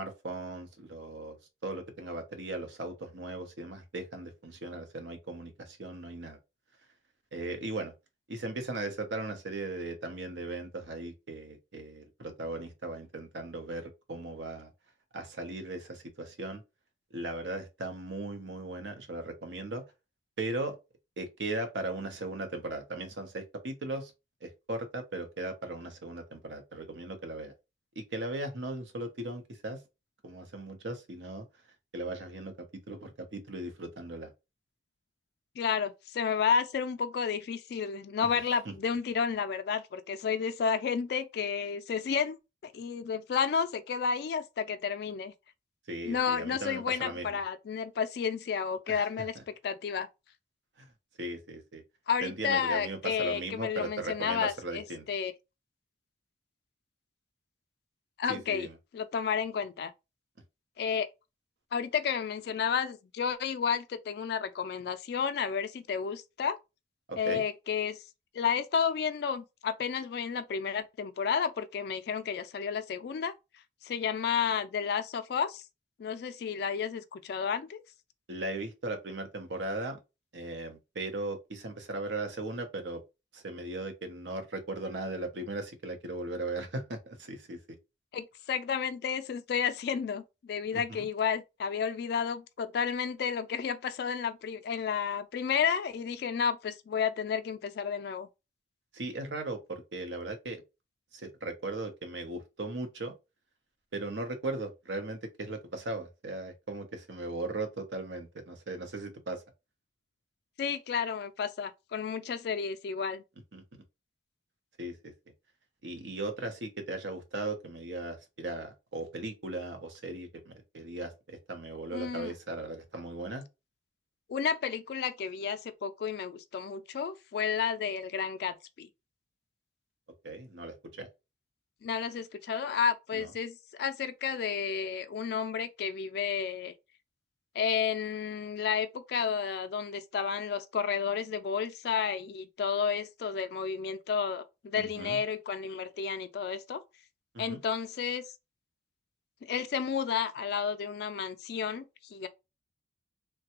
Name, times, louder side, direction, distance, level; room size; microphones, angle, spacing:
voice 1, 0.0-1.4 1.6-6.4 7.3-7.9 8.3-14.7 15.1-16.6 17.1-19.8 20.4-20.8 21.2-24.1 24.4-27.5 28.0-29.8 30.2-31.5 31.9-32.5 32.9-34.3 38.6-38.7 45.9-47.4 48.9-49.1 50.8-50.9 51.2-51.8 52.2-55.0 58.3-58.7 67.1-67.4 78.3-80.0 80.3-83.0 83.3-87.6 90.7-91.1 98.9-100.6 101.1-103.1 103.9-109.4 113.5-113.6 114.8-115.1 115.8-123.4 130.2-131.1 133.1-133.3 144.7-145.2 147.3-147.6, right 2 dB, 90° right, 0.8 m, -38 dB
voice 2, 35.6-42.4 42.6-45.3 46.0-50.1 52.1-55.3 58.2-58.7 58.9-59.9 60.8-61.1 61.7-66.6 67.2-68.0 68.3-73.3 73.8-75.6 76.0-77.8 88.1-98.3 110.6-113.2 121.9-122.3 124.3-128.9 131.8-136.7 137.6-146.8 147.4-148.2 149.4-152.3, left 6 dB, 60° left, 0.3 m, -31 dB
3.2 x 2.2 x 2.9 m
head